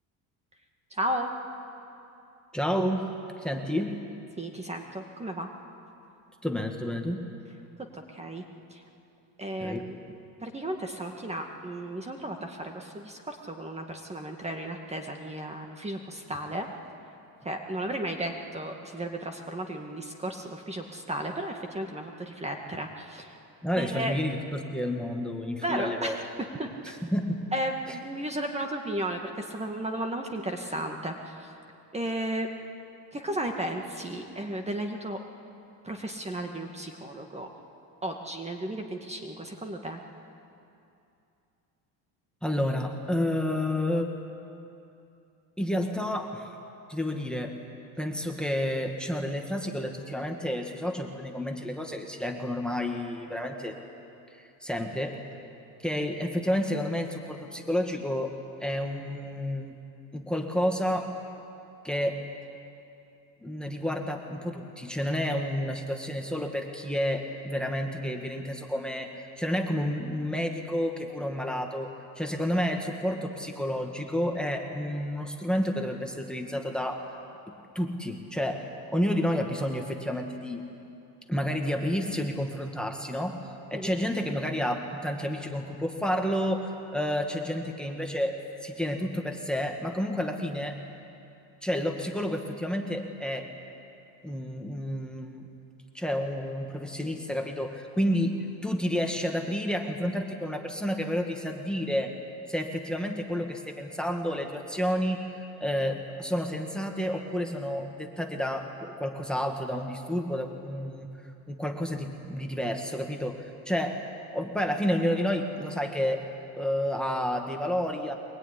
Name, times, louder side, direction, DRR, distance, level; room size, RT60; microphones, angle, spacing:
voice 1, 0.9-1.3 4.4-5.5 7.9-8.4 8.7-8.8 9.4-10.0 10.4-16.7 17.4-23.3 23.7-24.1 25.6-26.2 26.6-27.0 27.5-31.5 31.9-32.5 33.1-35.2 35.8-37.5 38.0-40.0 83.7-83.9, right 1 dB, 15° right, 3 dB, 1.9 m, -34 dB
voice 2, 2.5-3.1 3.4-4.0 6.4-7.2 9.6-10.2 23.6-26.2 26.8-27.4 27.9-28.0 42.4-44.1 45.6-46.5 46.9-47.5 48.0-53.8 54.4-55.2 55.8-58.3 58.6-59.7 60.1-61.1 61.8-62.2 63.4-77.1 77.8-80.6 81.3-83.4 83.7-90.8 91.6-93.5 94.2-95.5 95.9-102.1 102.5-111.1 111.5-114.0 114.3-116.2 116.6-118.1, equal, ahead, 3 dB, 2.0 m, -30 dB
23.5 x 21.0 x 9.9 m, 2.7 s
cardioid pair, 120°, 39 cm